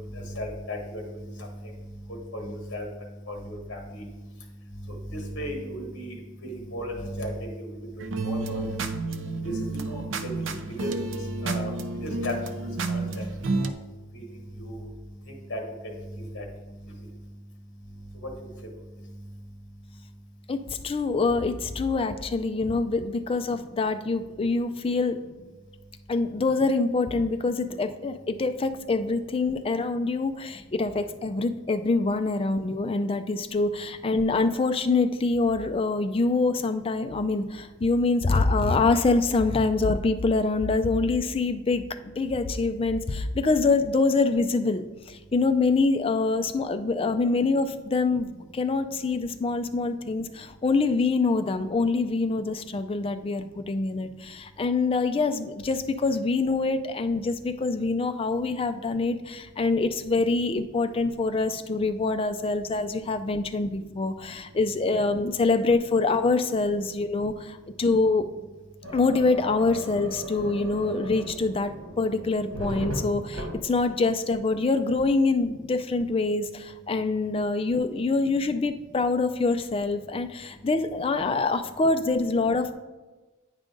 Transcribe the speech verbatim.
yourself that you are doing something good for yourself and for your family. So this way you will be feeling more energetic, you will be doing more work. This is, you know, maybe biggest, uh, biggest step to smart that, you know, feeling you think that you can achieve that easily. So what do you say about this? It's true. Uh, it's true actually. You know, be- because of that, you you feel, and those are important because it aff- it affects everything around you. It affects every everyone around you, and that is true. And unfortunately, or uh, you sometimes, I mean, you means uh, uh, ourselves sometimes, or people around us only see big big achievements because those, those are visible. You know, many uh, small, I mean, many of them cannot see the small small things. Only we know them, only we know the struggle that we are putting in it. And uh, yes, just because we know it, and just because we know how we have done it, and it's very important for us to reward ourselves, as you have mentioned before, is um, celebrate for ourselves, you know, to motivate ourselves to, you know, reach to that particular point. So it's not just about you're growing in different ways, and uh, you you you should be proud of yourself. And there's uh, uh, of course there is a lot of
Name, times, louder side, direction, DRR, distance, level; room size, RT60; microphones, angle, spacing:
voice 1, 0.4-1.0 2.3-2.9 3.3-4.0 5.4-6.2 6.7-7.5 8.0-8.6 9.4-9.5 9.9-10.3 10.8-10.9 11.4-11.7 12.0-12.3 12.9-13.0 14.1-14.2 14.6-14.8 15.5-15.6 16.3-16.4 18.2-18.3, equal, 55° left, 1 dB, 1.2 m, -34 dB
sound 1, 8.0-13.7, right 3 dB, 65° right, 0.5 m, -31 dB
voice 2, 20.5-25.2 26.1-68.3 68.9-82.7, left 3 dB, 25° left, 9 dB, 0.3 m, -25 dB
sound 2, 68.8-73.8, equal, 90° right, 1.6 m, -37 dB
9.1 x 4.9 x 3.8 m, 1.2 s
head